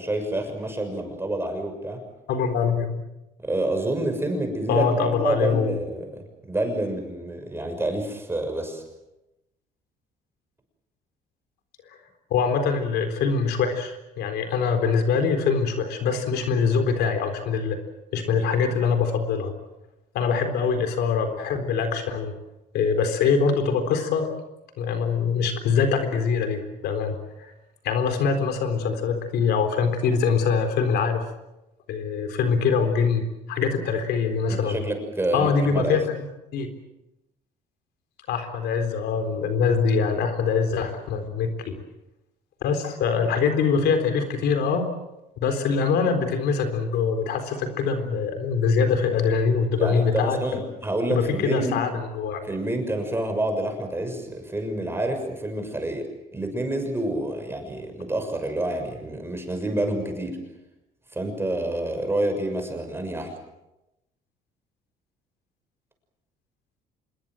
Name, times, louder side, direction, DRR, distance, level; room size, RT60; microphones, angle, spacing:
voice 1, 0.0-2.0 3.4-8.8 34.5-36.0 49.8-51.8 52.4-56.1 56.3-60.4 61.1-63.3, right 1 dB, 15° right, 5 dB, 6.4 m, -28 dB
voice 2, 2.3-3.0 4.7-5.8 11.9-12.0 12.3-17.8 18.1-19.5 20.1-22.3 22.7-24.3 24.8-27.5 27.8-31.2 31.9-33.2 33.5-34.8 35.3-36.2 36.5-36.7 38.3-41.7 42.6-44.9 45.4-50.6 51.1-52.4, left 5 dB, 75° left, 7 dB, 3.9 m, -23 dB
26.5 x 21.5 x 7.6 m, 0.95 s
cardioid pair, 110°, 17 cm